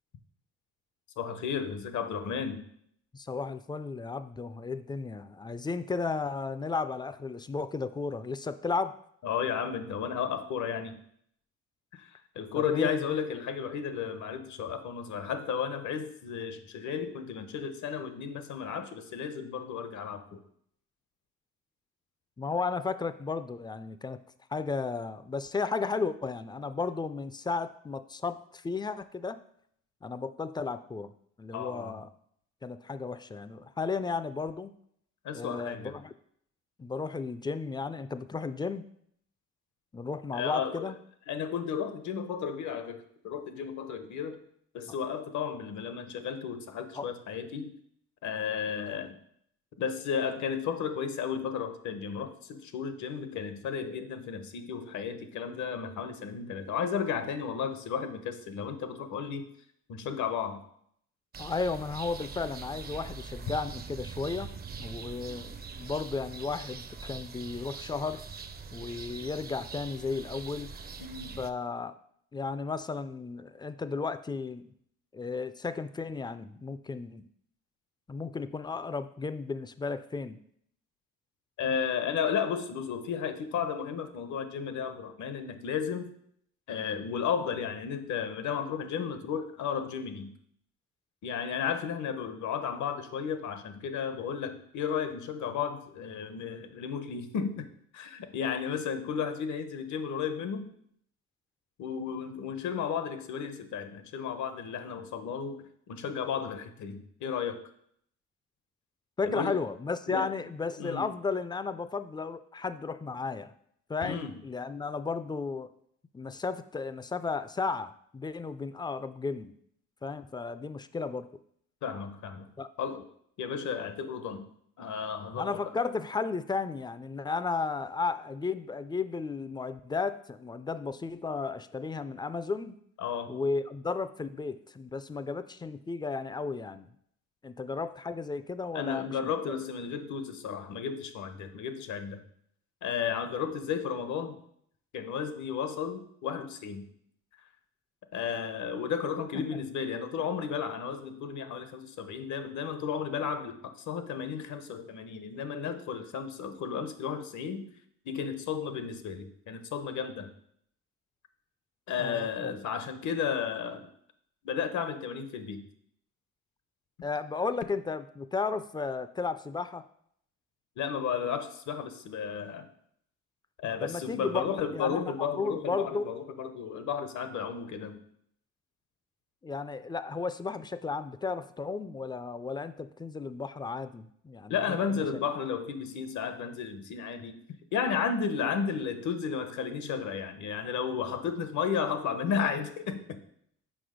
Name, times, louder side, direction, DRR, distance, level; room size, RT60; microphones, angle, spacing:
voice 1, 1.2-2.6 9.2-11.0 11.9-20.4 31.5-32.0 35.2-35.9 40.3-40.9 41.3-44.4 44.7-47.7 48.2-49.2 49.8-59.5 59.9-60.6 71.0-71.4 81.6-86.1 86.7-90.4 91.2-97.7 97.9-100.7 101.8-107.6 109.2-109.6 110.1-110.3 110.8-111.1 114.0-114.3 121.8-122.5 122.8-123.0 123.4-124.5 124.8-125.8 133.0-133.4 138.7-142.2 142.8-144.4 144.9-146.9 148.1-157.7 158.0-160.3 161.9-163.9 164.4-165.7 170.8-172.7 173.6-178.0 184.5-187.4 187.7-193.2, left 7 dB, 75° left, 9 dB, 0.8 m, -33 dB
voice 2, 3.1-8.9 12.6-13.0 22.4-24.2 24.5-29.4 30.0-31.1 31.4-32.1 32.6-34.8 35.3-36.1 36.8-38.9 39.9-41.0 47.0-47.1 61.4-64.5 64.8-68.2 68.7-70.7 71.4-71.9 72.3-74.7 75.1-77.3 78.1-80.4 109.2-113.5 113.9-115.7 116.1-119.5 120.0-121.3 122.6-122.7 125.4-132.8 133.3-136.9 137.4-139.2 139.5-139.6 162.0-162.6 167.0-169.8 173.8-176.1 179.4-185.0, left 4 dB, 15° left, 13 dB, 0.4 m, -34 dB
sound 1, 61.3-71.5, right 5 dB, 30° right, 0.6 m, -43 dB
6.1 x 4.9 x 5.0 m, 0.69 s
cardioid pair, 90°, 30 cm